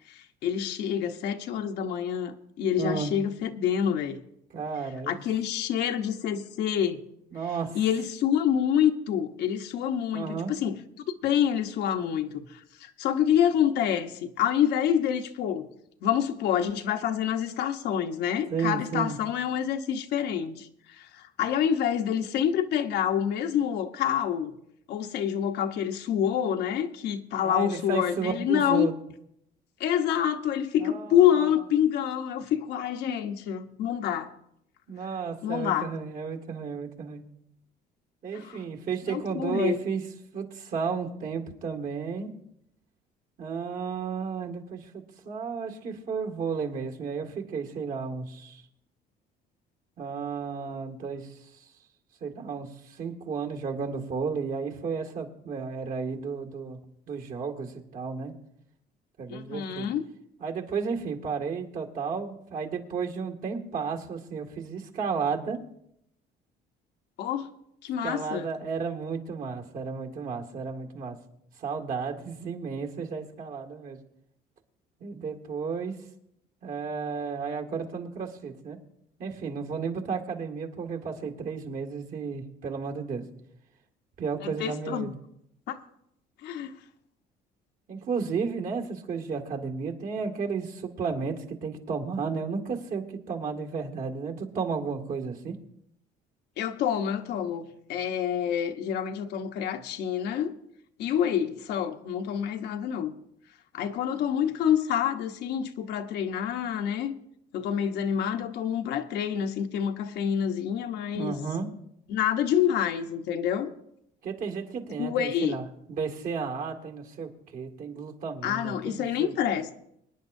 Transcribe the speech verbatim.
Ele chega às sete horas da manhã e ele já Ah, chega fedendo, velho. cara, Aquele cheiro de C C. E ele nossa. sua muito, ele sua muito. Tipo Aham. assim, tudo bem ele suar muito. Só que o que que acontece? Ao invés dele, tipo, vamos supor, a gente vai fazendo as estações, né? Sim, Cada sim. estação é um exercício diferente. Aí, ao invés dele sempre pegar o mesmo local, ou seja, o local que ele suou, né? Que tá lá Ah, o ele sai suor dele, suando dos não. outros. Exato, ele fica pulando, Ah, pingando. Eu fico, ai, gente, não dá, nossa, é não muito dá. ruim, é muito ruim, é muito ruim. Enfim, fiz Não tem taekwondo e morrer. fiz futsal um tempo também. Ah, depois de futsal, acho que foi vôlei mesmo. E aí eu fiquei, sei lá, uns, ah, dois, sei lá, uns cinco anos jogando vôlei. E aí foi essa era aí do, do, dos jogos e tal, né? Foi bem divertido. Uhum. Aí depois, enfim, parei total. Aí depois de um tempasso, assim, eu fiz escalada. Oh, que Escalada massa! era muito massa, era muito massa, era muito massa. Saudades imensas da escalada mesmo. E depois, eh, aí agora eu tô no CrossFit, né? Enfim, não vou nem botar academia porque eu passei três meses e, pelo amor de Deus, pior coisa da minha Detestou. vida. Inclusive, né, essas coisas de academia, tem aqueles suplementos que tem que tomar, né? Eu nunca sei o que tomar de verdade, né? Tu toma alguma coisa assim? Eu tomo, eu tomo. É, geralmente eu tomo creatina e whey, só. Não tomo mais nada, não. Aí quando eu tô muito cansada, assim, tipo, pra treinar, né? Eu tô meio desanimada, eu tomo um pré-treino, assim, que tem uma cafeínazinha, mas Aham. nada demais, entendeu? Porque tem gente que tem, né? Tem, sei Whey, lá, B C A A, tem não sei o quê, tem ah, glutamina, não, tem isso não aí sei nem o quê. presta.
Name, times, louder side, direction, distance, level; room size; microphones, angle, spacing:
voice 1, 0.1-4.2 5.1-7.0 7.7-10.8 11.2-15.7 16.0-24.5 24.9-28.9 29.8-34.3 35.4-35.9 38.3-38.6 39.1-39.8 59.3-60.0 67.2-67.5 67.8-68.5 84.4-85.1 85.7-85.8 86.4-86.8 96.6-100.6 101.0-103.1 103.7-107.2 107.5-111.3 112.1-113.7 115.0-115.6 118.4-119.7, left 9 dB, 80° left, 1.1 m, -27 dB
voice 2, 2.8-3.1 4.5-5.2 7.3-7.8 10.1-10.5 18.5-19.2 27.4-28.9 30.8-31.2 34.9-37.2 38.2-40.0 40.3-42.3 43.4-48.6 50.0-51.3 52.2-56.8 57.1-58.3 59.2-59.9 60.4-65.6 68.0-71.2 71.6-74.0 75.0-75.9 76.6-78.8 79.2-83.2 84.2-85.2 87.9-95.6 111.1-111.7 114.2-115.6 115.9-119.3, right 5 dB, 55° right, 2.1 m, -33 dB
25.0 x 10.0 x 2.7 m
cardioid pair, 110°, 17 cm